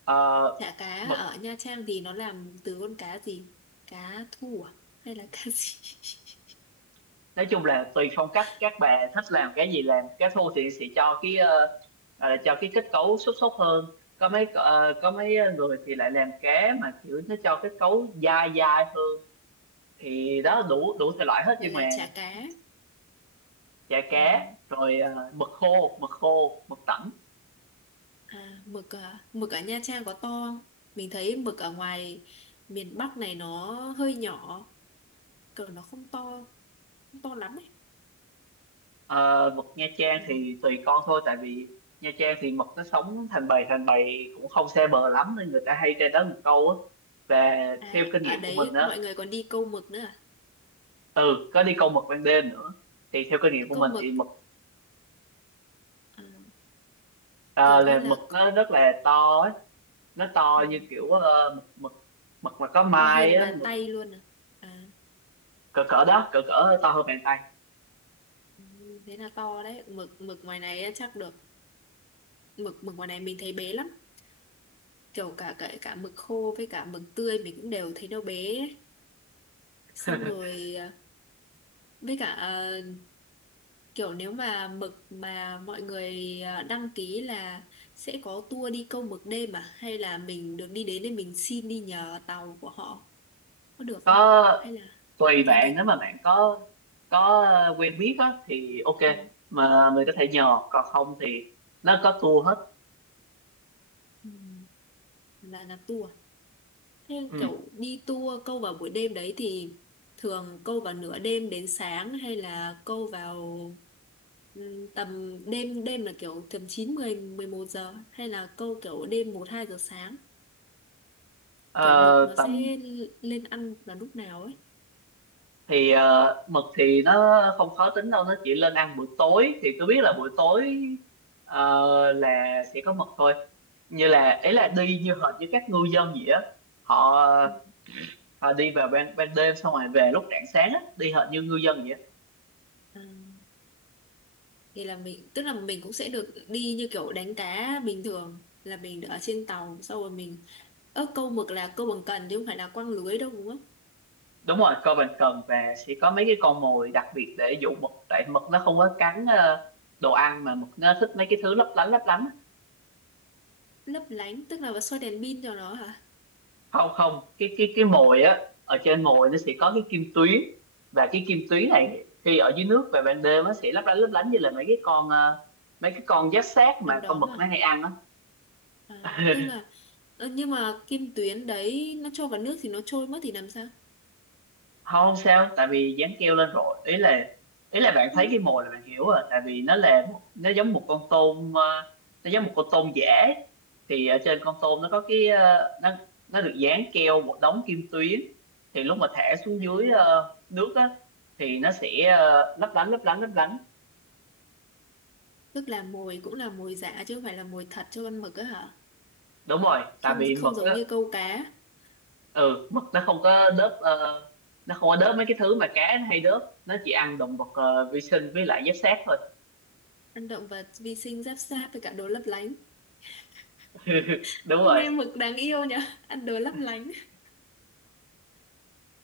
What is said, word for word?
Ờ, Chả cá mực ở Nha Trang thì nó làm từ con cá gì? Cá thu à? Hay là cá gì? nói chung là tùy phong cách, các bạn thích làm cái gì làm. Cá thu thì sẽ cho cái ờ, gọi là cho cái kết cấu xốp xốp hơn. Có mấy ờ, có mấy người thì lại làm cá mà kiểu nó cho kết cấu dai dai hơn, thì đó đủ đủ thể loại hết. Gọi Nhưng là mà chả cá. chả Ừ. cá rồi ờ, mực khô, mực khô mực tẩm. À, mực à, mực ở Nha Trang có to không? Mình thấy mực ở ngoài miền Bắc này nó hơi nhỏ, còn nó không to, không to lắm ấy. Ờ, mực Nha Trang thì tùy con thôi, tại vì Nha Trang thì mực nó sống thành bầy thành bầy, cũng không xa bờ lắm, nên người ta hay ra đó một câu á. Và theo À, kinh ở nghiệm của mình đấy á, mọi người còn đi câu mực nữa à? ừ, có đi câu mực ban đêm nữa. Thì theo kinh nghiệm của Câu mình thì mực, mực à, ờ, kiểu như là là mực nó rất là to ấy. Nó to như kiểu ờ, mực mực mực mà có to mai hơn á, bàn mực tay luôn à? À, cỡ cỡ đó, cỡ cỡ to hơn bàn tay. ừ, thế là to đấy. Mực mực ngoài này á, chắc được. Mực mực ngoài này mình thấy bé lắm. Kiểu cả cả cả mực khô với cả mực tươi mình cũng đều thấy nó bé ấy. Xong rồi à, với cả à, kiểu nếu mà mực mà mọi người à, đăng ký là sẽ có tour đi câu mực đêm à, hay là mình được đi đến để mình xin đi nhờ tàu của họ, có được không, Có, hay là tùy như bạn, nào? nếu mà bạn có có quen biết á thì ok, Ừ. mà mình có thể nhờ, còn không thì nó có tour hết. Ừ. là là tour. Thế Ừ. kiểu đi tour câu vào buổi đêm đấy thì thường câu vào nửa đêm đến sáng, hay là câu vào ừ, tầm đêm đêm là kiểu tầm chín mười mười một giờ, hay là câu kiểu đêm một hai giờ sáng, kiểu mực Ờ, nó sẽ tầm lên ăn vào lúc nào ấy. thì ờ, mực thì nó không khó tính đâu, nó chỉ lên ăn buổi tối. Thì tôi biết là buổi tối ờ, là sẽ có mực thôi. Như là ấy là đi như hệt như các ngư dân vậy á, họ Ừ. họ đi vào ban ban đêm xong rồi về lúc rạng sáng á, đi hệt như ngư dân vậy á. À, thì là mình tức là mình cũng sẽ được đi như kiểu đánh cá bình thường, là mình ở trên tàu sau rồi mình ớ câu mực là câu bằng cần chứ không phải là quăng lưới đâu đúng không? Đúng rồi, câu bằng cần, và sẽ có mấy cái con mồi đặc biệt để dụ mực, tại mực nó không có cắn ờ, đồ ăn, mà mực nó thích mấy cái thứ lấp lánh lấp lánh. Lấp lánh tức là xoay đèn pin cho nó hả? Không không, cái cái cái mồi á, ở trên mồi nó sẽ có cái kim tuyến, và cái kim tuyến này khi ở dưới nước về ban đêm nó sẽ lấp lánh lấp lánh như là mấy cái con ờ, mấy cái con giáp xác Con mà con đóm mực nó à? hay ăn á. À, tức là ờ, nhưng mà kim tuyến đấy nó trôi vào nước thì nó trôi mất thì làm sao? Không sao, tại vì dán keo lên rồi. Ý là ý là bạn thấy cái mồi là bạn hiểu rồi, tại vì nó là một- nó giống một con tôm ờ, nó giống một con tôm giả ấy. Thì ở trên con tôm nó có cái ờ, nó nó được dán keo một đống kim tuyến, thì lúc mà thả xuống dưới ờ, nước á thì nó sẽ ờ, lấp lánh lấp lánh lấp lánh. Tức là mồi cũng là mồi giả chứ không phải là mồi thật cho con mực á hả? Đúng rồi, tại Không vì không mực giống á, như câu cá. ừ, mực nó không có đớp ờ, nó không có đớp mấy cái thứ mà cá nó hay đớp, nó chỉ ăn động vật ờ, vi sinh với lại giáp xác thôi. Ăn động vật vi sinh giáp sát với cả đồ lấp lánh. Đúng rồi. Nghe mực đáng yêu nhỉ. Ăn đồ lấp lánh.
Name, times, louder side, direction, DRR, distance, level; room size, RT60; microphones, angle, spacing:
voice 1, 0.1-0.5 1.0-1.2 7.4-11.7 12.2-13.9 14.2-19.2 20.0-22.1 23.9-26.5 26.9-27.1 39.1-41.7 42.0-46.8 47.3-48.9 51.2-52.7 53.1-54.2 57.6-59.5 60.2-61.9 62.4-63.6 65.7-67.4 80.0-80.3 94.1-94.6 95.2-96.6 97.1-99.2 99.5-101.4 101.8-102.6 107.3-107.5 121.7-122.7 125.7-131.0 131.5-133.4 133.9-136.4 136.9-137.5 137.9-138.1 138.4-142.0 154.5-159.6 160.0-162.3 166.7-168.4 168.7-170.5 170.9-175.4 175.8-177.9 179.0-179.5 184.9-187.3 187.7-191.8 192.2-193.3 193.9-196.0 196.3-198.2 198.7-200.9 201.4-203.6 209.5-210.8 212.3-214.2 214.7-216.4 216.7-219.2 223.9-224.2 224.5-224.8, right 4 dB, 70° right, 10 dB, 1.1 m, -22 dB
voice 2, 0.6-3.5 3.9-4.7 5.0-6.3 8.4-8.6 21.6-22.5 24.1-24.6 28.3-30.6 31.0-34.7 35.6-36.5 37.1-37.7 40.2-40.5 47.8-50.2 53.7-54.1 56.2-56.5 57.7-58.2 60.6-60.9 63.0-64.2 64.6-64.9 68.6-71.3 72.6-73.9 75.1-78.8 80.0-80.9 82.0-83.0 84.0-93.0 93.8-94.2 94.6-94.9 95.4-96.0 99.1-99.3 104.2-104.7 105.4-106.1 107.1-109.7 110.2-113.8 114.5-120.2 121.8-124.6 134.6-134.8 137.4-137.6 142.9-143.4 144.7-150.7 150.9-153.6 163.9-166.0 176.9-177.4 178.9-179.9 180.2-183.7 188.1-188.3 199.6-200.0 205.5-208.7 210.1-211.5 213.4-213.5 220.1-222.6 223.0-223.7 224.2-227.1, left 3 dB, 30° left, 12 dB, 0.9 m, -34 dB
15.5 x 11.5 x 3.5 m, 0.32 s
head